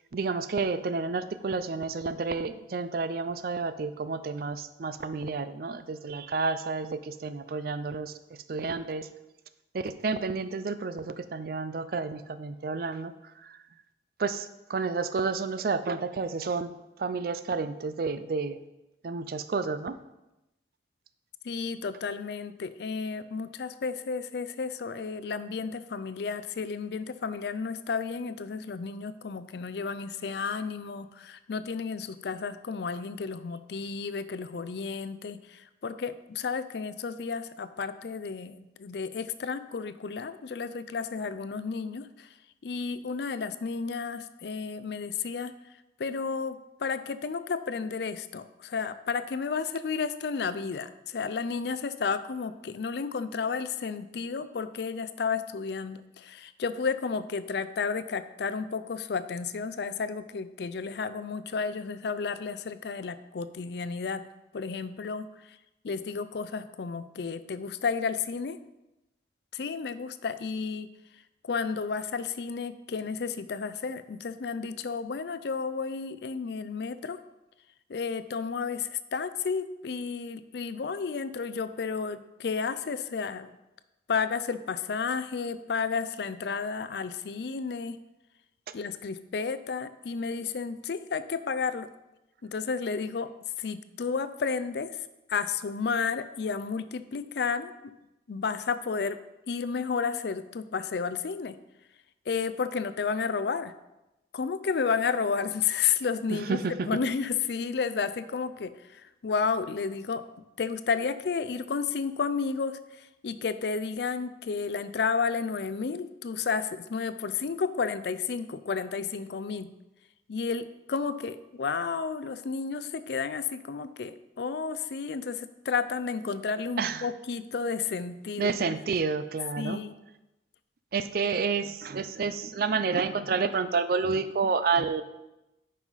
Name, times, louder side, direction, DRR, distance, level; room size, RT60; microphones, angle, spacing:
voice 1, 0.1-8.1 8.5-9.1 9.7-13.1 14.2-16.7 17.0-18.6 19.0-20.0 106.3-106.9 126.8-127.0 128.4-129.8 130.9-135.0, right 4 dB, 50° right, 12 dB, 0.4 m, -30 dB
voice 2, 21.4-42.3 42.6-45.5 46.0-64.2 64.5-65.6 65.8-68.6 69.5-70.9 71.4-77.2 77.9-83.5 84.1-88.0 88.7-91.9 92.4-93.3 93.6-97.9 98.3-99.2 99.5-101.6 102.3-103.7 104.3-106.6 106.8-110.2 110.6-119.7 120.3-128.8 129.6-130.0, left 5 dB, 60° left, 13 dB, 0.4 m, -32 dB
9.3 x 5.6 x 4.0 m, 0.96 s
head